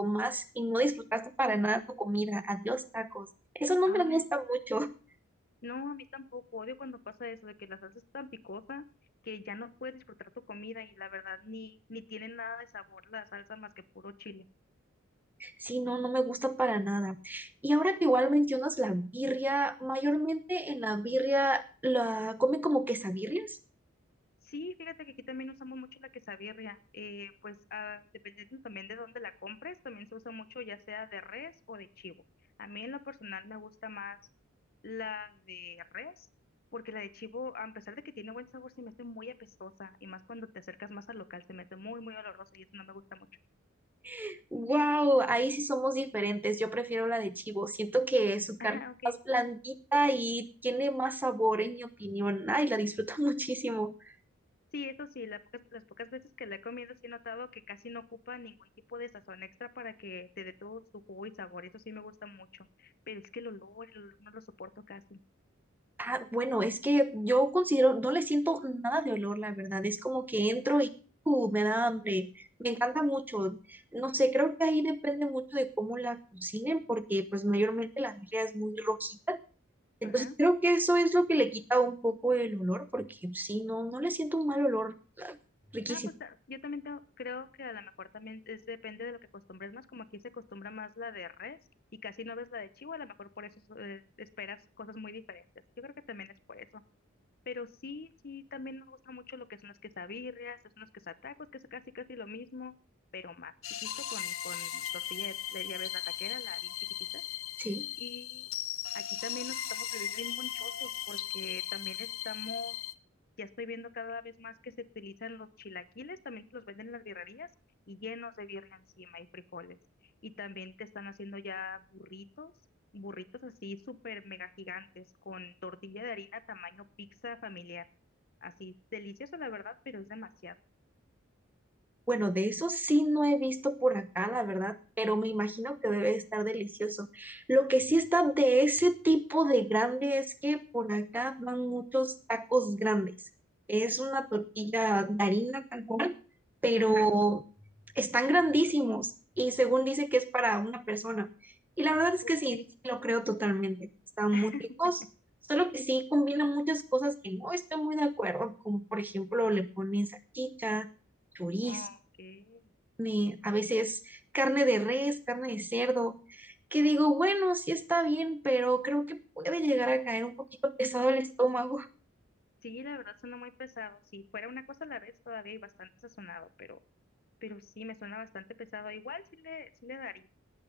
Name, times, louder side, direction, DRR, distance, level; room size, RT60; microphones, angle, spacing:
voice 1, 0.0-3.3 3.5-4.9 15.4-23.6 44.0-48.8 49.0-53.9 66.0-70.9 71.3-79.4 80.0-85.4 85.7-86.1 107.6-107.9 132.1-143.1 143.7-146.1 146.6-147.4 148.0-149.1 149.4-151.3 151.8-153.9 154.2-154.5 154.8-155.0 155.5-160.9 161.3-161.9 163.0-170.3 170.6-171.9, right 1 dB, 10° right, 12 dB, 1.0 m, -29 dB
voice 2, 3.8-4.2 5.6-8.8 9.2-13.7 13.9-14.4 24.4-32.1 32.6-34.2 34.8-36.3 36.7-39.3 39.6-43.3 48.6-49.2 54.7-60.8 61.1-65.2 70.5-70.8 80.0-80.3 85.9-91.6 92.0-95.4 95.8-96.8 97.5-102.7 103.1-106.7 107.1-107.2 108.0-108.5 108.9-112.8 113.4-117.5 117.9-119.8 120.2-122.5 122.9-127.8 128.4-130.5 146.7-147.0 152.2-152.6 154.3-154.6 161.6-162.7 172.6-175.9 176.2-176.8 177.4-180.3, left 4 dB, 50° left, 14 dB, 0.9 m, -43 dB
sound 1, 103.6-112.9, left 12 dB, 80° left, 1.0 m, -37 dB
18.5 x 8.7 x 5.1 m, 0.38 s
head